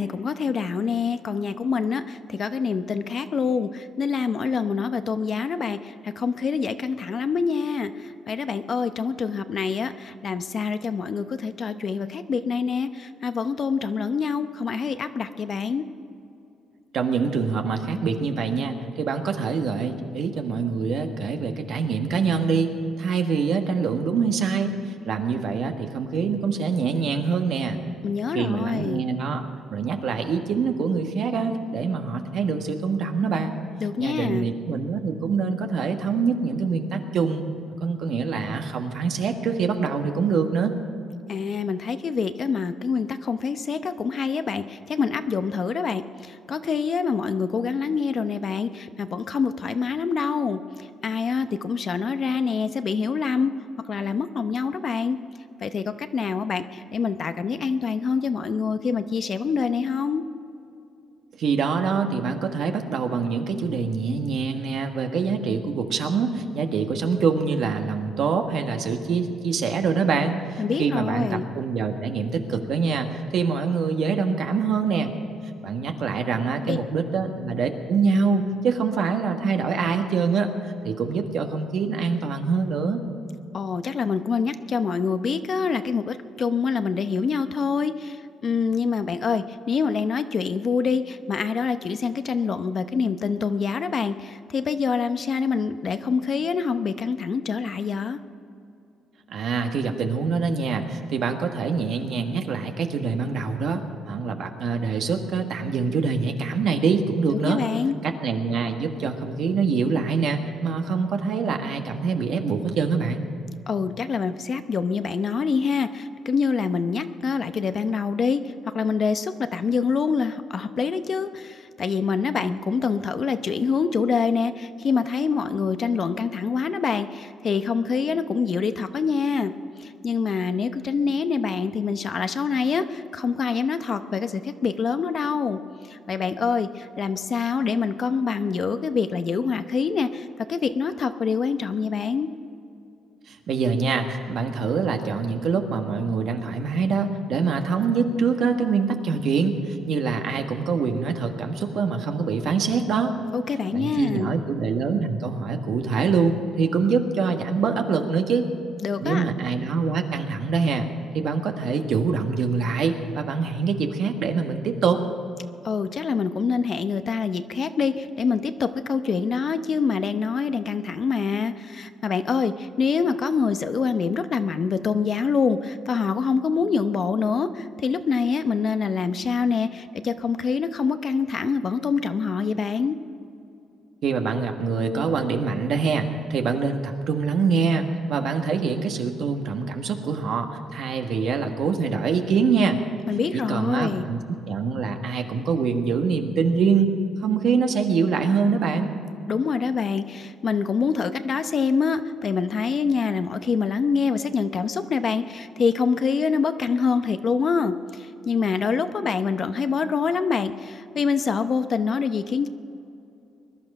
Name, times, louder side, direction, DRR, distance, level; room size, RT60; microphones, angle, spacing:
voice 1, 0.0-15.9 28.0-29.0 33.8-34.5 41.3-50.6 51.0-53.5 53.9-55.2 55.6-60.2 70.6-71.5 76.7-76.8 83.5-98.2 107.4-108.0 113.7-129.5 129.8-135.6 135.9-142.3 153.3-154.3 158.8-159.3 165.6-183.0 193.1-194.1 199.3-212.5, left 5 dB, 50° left, 10 dB, 0.8 m, -25 dB
voice 2, 16.9-22.7 23.0-24.7 25.0-27.8 28.3-29.4 29.7-33.5 34.0-37.4 37.8-40.7 61.4-75.1 75.6-80.5 80.8-83.0 99.3-107.6 108.0-113.2 143.3-153.1 153.7-158.4 159.0-160.9 161.1-165.0 184.0-192.8 193.3-197.0 197.2-198.9, right 5 dB, 70° right, 5 dB, 1.4 m, -25 dB
21.0 x 11.5 x 5.4 m, 2.7 s
cardioid pair, 90°, 0 cm